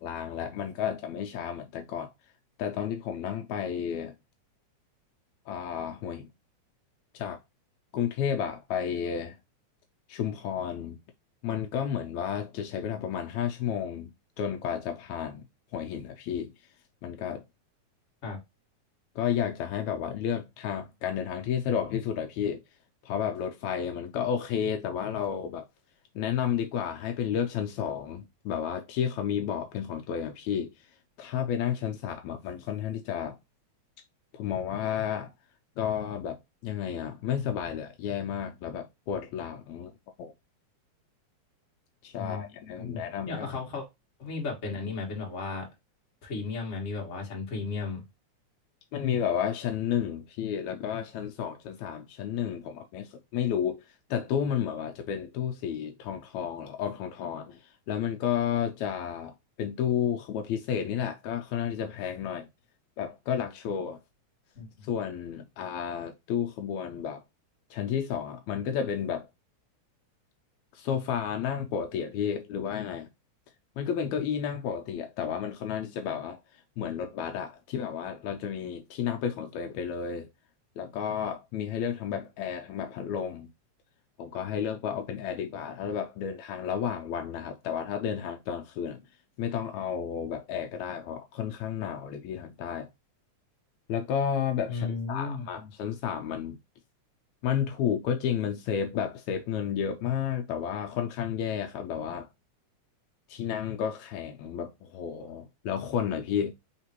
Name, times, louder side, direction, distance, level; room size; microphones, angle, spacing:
voice 1, 0.0-2.1 2.6-4.1 5.5-6.3 7.1-7.4 7.9-9.4 10.1-11.0 11.4-15.4 15.7-16.5 17.0-17.4 19.2-22.6 23.0-25.7 26.2-30.9 31.2-33.4 34.3-35.3 35.8-36.4 36.6-39.9 40.2-40.3 42.0-43.5 48.9-62.5 63.0-64.0 64.8-67.2 67.7-69.3 70.7-73.1 73.8-80.3 80.8-83.5 84.2-89.0 89.4-92.9 93.9-96.6 97.4-102.3 103.3-106.5, left 8 dB, 80° left, 1.8 m, -32 dB
voice 2, 42.2-43.0 43.2-43.9 44.2-45.7 46.2-48.0 64.5-64.9 94.7-95.7, left 4 dB, 35° left, 1.2 m, -35 dB
4.3 x 3.7 x 2.8 m
omnidirectional pair, 3.5 m